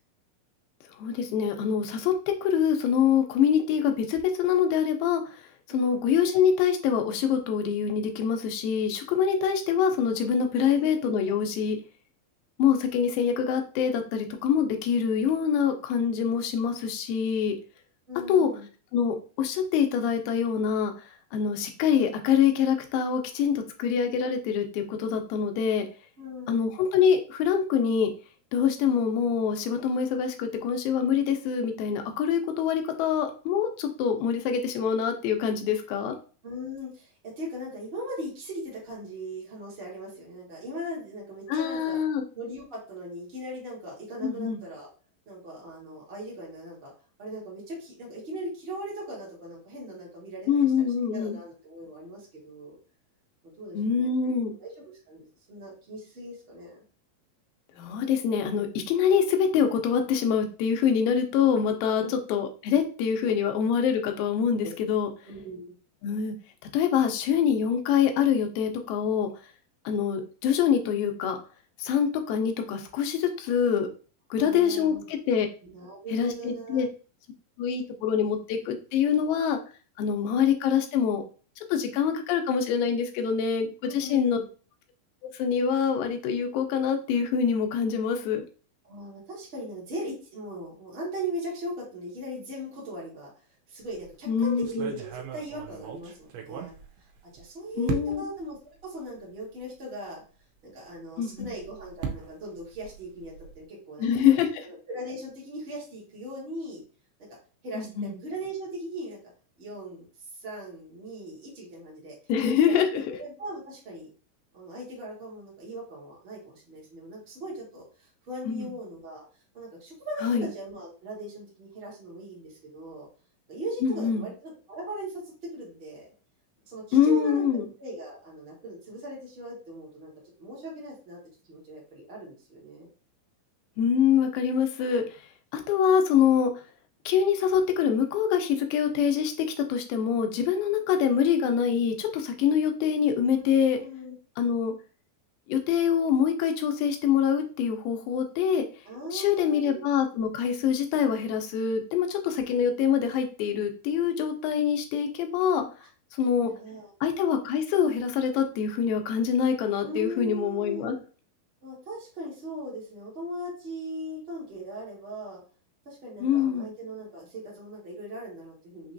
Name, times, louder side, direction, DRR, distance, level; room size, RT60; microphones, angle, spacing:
voice 1, 1.0-11.8 12.6-17.5 18.3-18.5 18.9-25.9 26.5-28.1 28.5-36.1 41.5-42.2 44.2-44.6 50.5-51.4 53.7-54.5 57.8-65.1 66.0-66.3 66.7-69.3 69.9-71.4 71.8-73.9 74.3-75.5 76.1-76.9 77.6-79.6 80.0-81.2 81.7-84.4 85.2-88.4 94.3-94.9 97.8-98.2 101.2-101.5 104.0-104.7 107.7-108.1 112.3-113.2 118.5-118.7 120.2-120.5 123.8-124.3 126.9-127.6 133.8-135.0 135.5-136.5 137.1-139.3 139.7-143.8 144.4-144.7 145.5-148.7 149.1-155.7 156.2-156.5 157.0-161.0 166.2-166.7, left 7 dB, 80° left, 4 dB, 2.4 m, -25 dB
voice 2, 5.7-6.1 10.6-10.9 18.1-18.7 26.2-26.6 36.4-42.0 42.3-44.9 45.2-46.9 47.2-50.5 50.8-52.8 53.4-54.3 54.6-56.8 62.0-62.2 63.2-63.6 64.6-64.7 65.2-65.7 74.4-75.0 75.6-76.9 83.8-84.4 88.8-93.3 93.7-96.7 97.3-98.6 98.8-100.2 100.6-104.2 104.6-106.8 107.6-109.2 109.6-110.0 110.4-112.1 112.6-114.1 114.5-119.2 119.5-123.1 123.5-126.1 126.7-130.1 130.4-132.9 140.6-140.8 143.2-144.1 148.8-149.8 156.3-156.9 159.8-161.0 161.6-165.4 165.8-168.9, right 1 dB, 35° right, -4 dB, 1.0 m, -39 dB
sound 1, 93.8-94.1 94.7-97.4 97.9-98.4 99.2-99.3 99.6-99.7 101.3-103.6, right 7 dB, 90° right, 2.7 m, -38 dB
6.1 x 3.0 x 2.6 m, 0.37 s
omnidirectional pair, 4.3 m